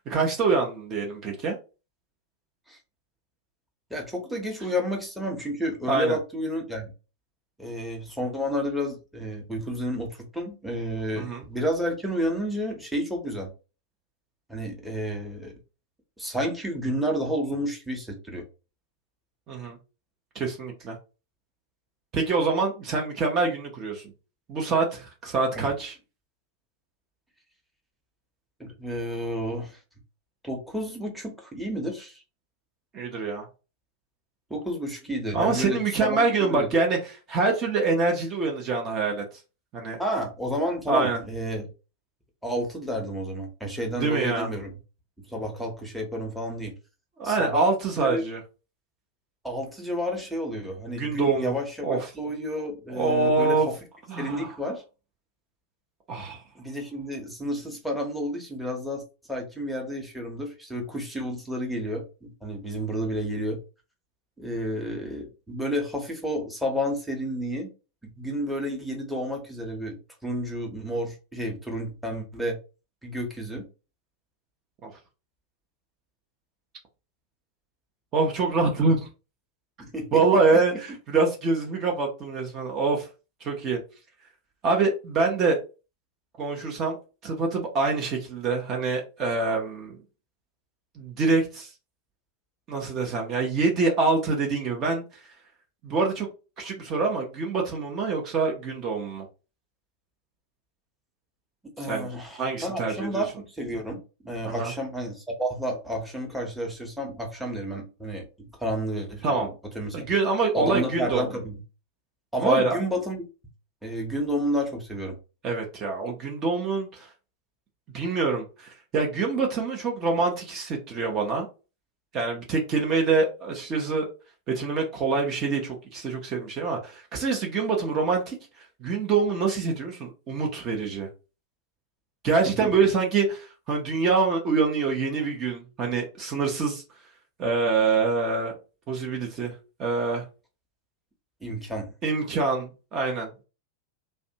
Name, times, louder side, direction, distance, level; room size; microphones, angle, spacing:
voice 1, 0.1-1.6 5.9-6.2 11.2-11.4 19.5-19.8 20.3-21.0 22.1-24.0 24.5-26.0 32.9-33.4 35.3-39.2 39.7-40.0 40.9-41.2 44.0-44.5 47.2-48.4 51.0-51.5 51.8-52.0 52.9-53.7 54.1-54.5 56.1-56.4 74.8-74.9 78.1-79.1 80.1-83.1 83.4-83.8 84.6-85.6 86.4-87.0 87.2-90.0 91.0-91.7 92.7-95.0 95.8-96.3 96.6-99.2 101.8-102.1 102.4-103.2 104.4-104.7 109.2-109.5 109.9-111.3 112.4-112.8 115.4-117.1 117.9-121.5 122.1-124.1 124.5-128.4 128.8-131.1 132.2-136.8 137.4-138.5 138.9-139.5 139.8-140.2 142.0-143.3, right 4 dB, 30° right, 0.6 m, -25 dB
voice 2, 3.9-6.9 7.6-13.5 14.5-15.5 16.2-18.4 25.5-25.7 28.6-29.8 30.4-32.2 34.5-36.7 40.0-41.6 42.4-44.7 45.3-46.7 47.2-48.2 49.4-53.6 54.2-54.8 56.5-59.0 59.3-63.6 64.4-67.7 68.0-72.6 73.0-73.6 78.8-79.0 79.8-80.2 101.8-109.5 109.7-110.0 110.5-111.6 112.3-113.3 113.8-115.2 132.4-132.9 141.4-141.9, equal, ahead, 0.8 m, -31 dB
2.5 x 2.1 x 2.7 m
figure-of-eight pair, 90°, 0 cm